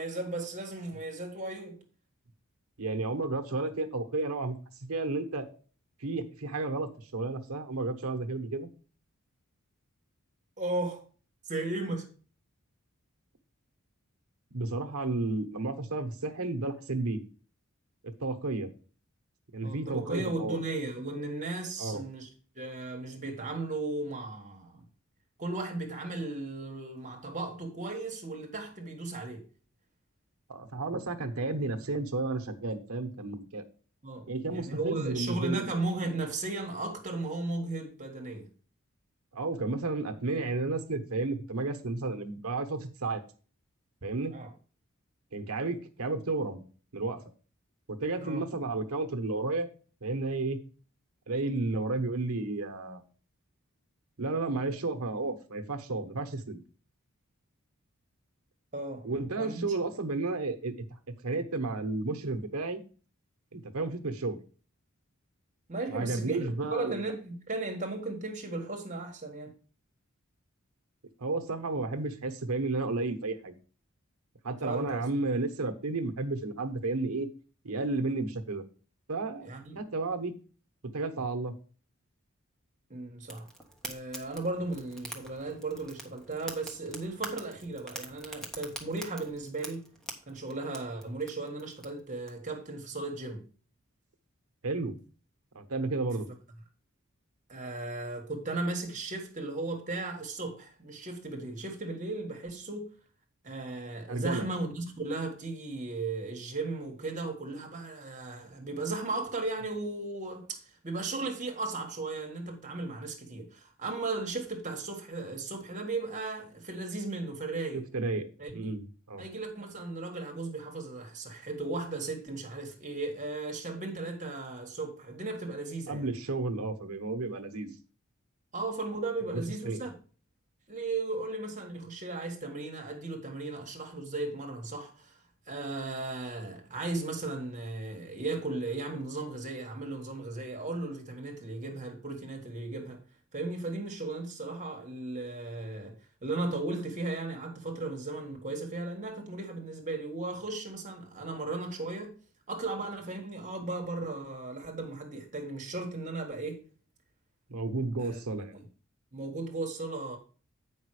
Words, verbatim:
مميزات، بس لازم مميزات وعيوب. يعني عمرك جربت شغلانه فيها طبقيه نوعا ما، حسيت فيها ان انت في في حاجه غلط في الشغلانه نفسها؟ عمرك جربت شغلانه زي كده قبل كده؟ اه، زي ايه مثلا؟ بصراحه ال- لما رحت اشتغل في الساحل ده اللي حسيت بيه، الطبقيه، ان اه، في طبقيه الطبقية طبقات. والدونية، وإن الناس اه. مش آه، مش بيتعاملوا مع كل واحد بيتعامل مع طبقته كويس، واللي تحت بيدوس عليه. فالحوار بس كان تعبني نفسيا شويه وانا شغال، فاهم؟ كان كان اه، يعني كان يعني هو مستفز بالنسبه الشغل ده لي. كان مجهد نفسيا أكتر ما هو مجهد بدنيا. اه، وكان مثلا اتمنع ان انا اسند، فاهمني؟ كنت باجي اسند مثلا بقعد فتره ست ساعات، فاهمني؟ اه، كان كعبي كعبي بتورم من الوقفه. كنت اجي اقفل اه، مثلا على الكاونتر اللي ورايا، فاهمني؟ ايه، الاقي اللي ورايا بيقول لي آه، لا لا لا معلش اقف، اقف، ما ينفعش تقف، ما ينفعش تسند. اه. وانتهى الشغل اصلا بان انا ات- ات- اتخانقت مع المشرف بتاعي، انت فاهم؟ مشيت من الشغل. ماشي، ما بس عجبنيش ليه بقى غلط ان ال... انت تتخانق؟ انت ممكن تمشي بالحسنى احسن يعني. هو الصراحه ما بحبش احس، فاهمني؟ ان انا قليل في اي حاجه. حتى لو انا فهمت يا قصدي. عم لسه ببتدي، ما بحبش ان حد، فاهمني؟ ايه، يقلل مني بالشكل ده. يعني فخدت بعضي، كنت جالس على الله. امم صح. آه، انا برضو من الشغلانات برضو اللي اشتغلتها، بس دي الفتره الاخيره بقى، يعني انا كانت مريحه بالنسبه لي. كان شغلها مريح شويه، ان انا اشتغلت آه، كابتن في صاله جيم. حلو. عملت قبل كده ف... برضه. آه كنت انا ماسك الشيفت اللي هو بتاع الصبح، مش شيفت بالليل. شيفت بالليل بحسه آه زحمه، هرجله. والناس كلها بتيجي آه، الجيم وكده، وكلها بقى آه، بيبقى زحمه اكتر يعني، وبيبقى الشغل فيه اصعب شويه، ان انت بتتعامل مع ناس كتير. اما الشيفت بتاع الصبح الصبح ده بيبقى في اللذيذ منه، في الرايق. شفت رايق. فاهمني؟ امم اه. هيجي لك مثلا راجل عجوز بيحافظ على صحته، واحده ست مش عارف ايه، آه شابين ثلاثه الصبح، الدنيا بتبقى لذيذه قبل يعني. الشغل اه، فبيبقى بيبقى لذيذ. اه، فالموضوع بيبقى بيبقى لذيذ سستين. وسهل. ليه يقول لي مثلا يخش لي عايز تمرينه، ادي له تمرينه، اشرح له ازاي يتمرن صح. آه عايز مثلا آه ياكل، يعمل نظام غذائي، اعمل له نظام غذائي، اقول له الفيتامينات اللي يجيبها، البروتينات اللي يجيبها. فاهمني؟ فدي من الشغلانات الصراحه اللي اللي انا طولت فيها يعني، قعدت فتره من الزمن كويسه فيها، لانها كانت مريحه بالنسبه لي. واخش مثلا انا مرنك شويه، اطلع بقى انا فاهمني، اقعد بقى بره لحد ما حد يحتاجني، مش شرط ان انا ابقى ايه موجود جوه الصالة يعني. موجود جوه الصاله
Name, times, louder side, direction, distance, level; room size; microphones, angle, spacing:
voice 1, 0.0-1.8 10.6-11.0 11.5-12.1 19.6-22.3 22.5-24.8 25.4-29.4 34.0-38.5 44.3-44.5 48.2-48.4 58.7-59.0 59.4-59.7 65.7-69.5 74.6-75.0 79.4-79.8 82.9-83.5 83.8-89.9 90.3-93.4 97.5-102.9 103.4-110.5 110.8-117.8 118.4-118.7 119.2-126.1 128.5-129.9 130.7-135.1 135.5-143.0 143.3-145.9 146.2-152.2 152.5-156.6 158.0-158.2 158.5-158.6 159.1-160.2, right 2 dB, 35° right, 1.7 m, -36 dB
voice 2, 2.8-4.6 4.8-5.5 6.0-8.7 14.5-17.2 18.0-18.7 19.5-20.6 21.8-22.0 30.5-33.6 34.3-35.7 39.3-43.2 44.0-44.3 45.3-46.6 46.9-47.2 47.9-49.7 50.0-50.6 51.3-53.0 54.2-56.6 59.0-60.7 61.2-62.8 63.5-64.4 65.9-67.0 71.2-73.5 74.4-77.3 77.6-78.6 79.1-79.5 79.7-80.3 80.9-81.5 94.6-95.0 95.5-96.3 104.1-104.5 117.9-118.3 118.5-119.2 125.9-127.7 129.3-129.8 157.5-158.5, right 3 dB, 80° right, 1.1 m, -32 dB
Fire, 83.2-92.3, right 1 dB, ahead, 1.0 m, -45 dB
8.3 x 5.3 x 4.8 m
head